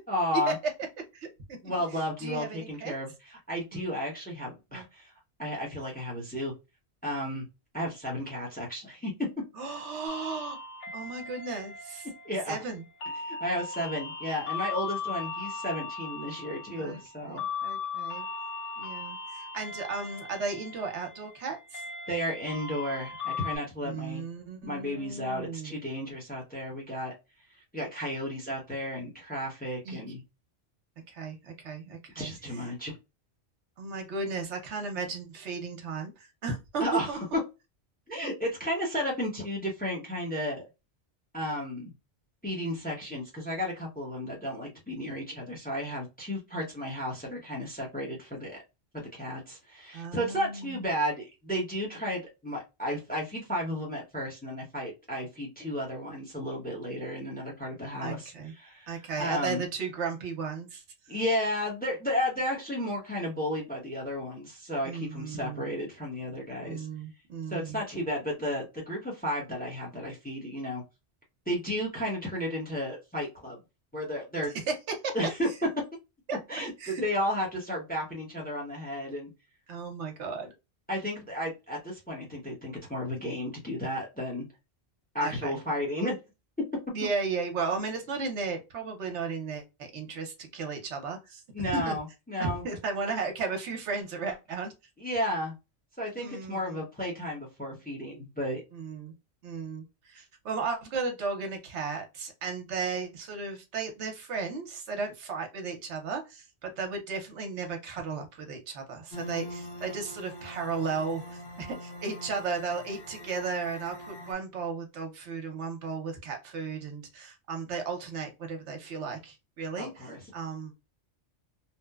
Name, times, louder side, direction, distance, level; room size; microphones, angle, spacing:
voice 1, 0.1-0.5 1.6-5.1 5.4-6.5 7.0-7.4 7.7-9.1 12.2-12.6 13.2-17.4 22.1-24.2 24.6-27.1 27.7-30.2 32.1-32.9 36.8-37.1 38.1-40.7 41.3-41.9 42.4-48.6 48.9-59.6 61.1-66.9 67.5-70.8 71.5-73.6 73.9-74.6 75.1-75.5 76.5-79.3 80.9-84.5 85.1-86.2 91.5-92.6 95.0-95.5 96.0-98.6 119.8-120.2, equal, 10° left, 0.7 m, -33 dB
voice 2, 1.1-1.6 2.2-3.0 3.7-3.9 4.7-4.8 9.6-10.6 10.9-12.1 12.5-12.8 16.8-18.2 18.8-21.8 23.8-25.7 29.8-30.0 31.0-32.7 33.8-37.2 49.9-50.9 58.0-58.5 58.9-60.8 64.8-65.7 66.6-67.8 74.7-75.1 76.3-76.4 76.8-77.0 79.7-80.5 85.2-85.5 86.9-91.9 92.4-94.7 96.2-96.8 98.7-99.1 99.4-120.7, right 4 dB, 75° right, 1.0 m, -35 dB
sound 1, 10.1-23.6, left 4 dB, 80° left, 1.1 m, -38 dB
sound 2, 109.1-114.3, equal, 55° left, 0.9 m, -43 dB
2.9 x 2.0 x 2.2 m
omnidirectional pair, 1.2 m